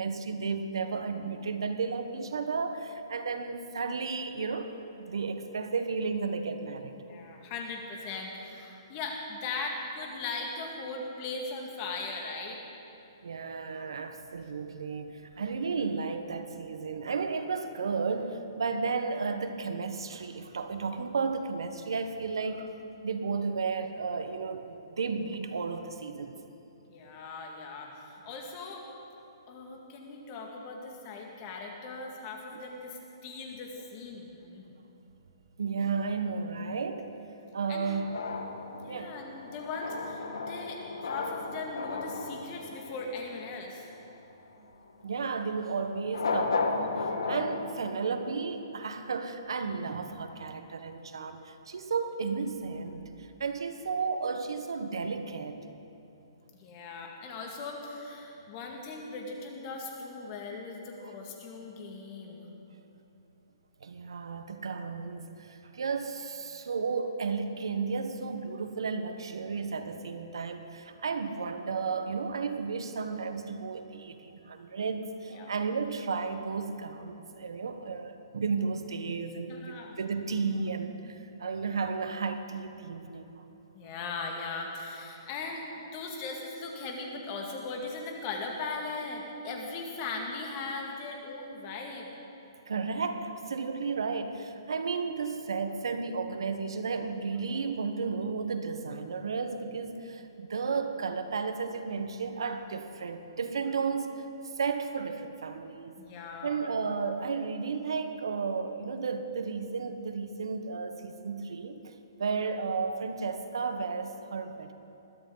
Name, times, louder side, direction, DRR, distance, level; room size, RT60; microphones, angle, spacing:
voice 1, 0.0-4.7 5.0-7.0 13.2-22.7 23.0-26.4 32.5-32.6 35.6-37.1 37.5-38.1 38.9-39.1 45.0-55.6 63.8-83.4 92.7-104.2 104.6-105.9 106.4-111.9 112.2-114.7, right 5 dB, 85° right, 8 dB, 1.2 m, -33 dB
voice 2, 7.0-12.6 26.9-28.9 29.5-34.6 37.7-37.9 38.7-43.9 56.5-62.5 75.3-75.8 79.5-80.0 83.7-92.1 106.0-106.6, left 3 dB, 30° left, 1 dB, 2.1 m, -39 dB
sound 1, 38.0-43.7 46.0-47.7, left 4 dB, 85° left, 1.5 m, -34 dB
21.0 x 13.5 x 4.0 m, 2.9 s
hypercardioid pair, 160°, 2 cm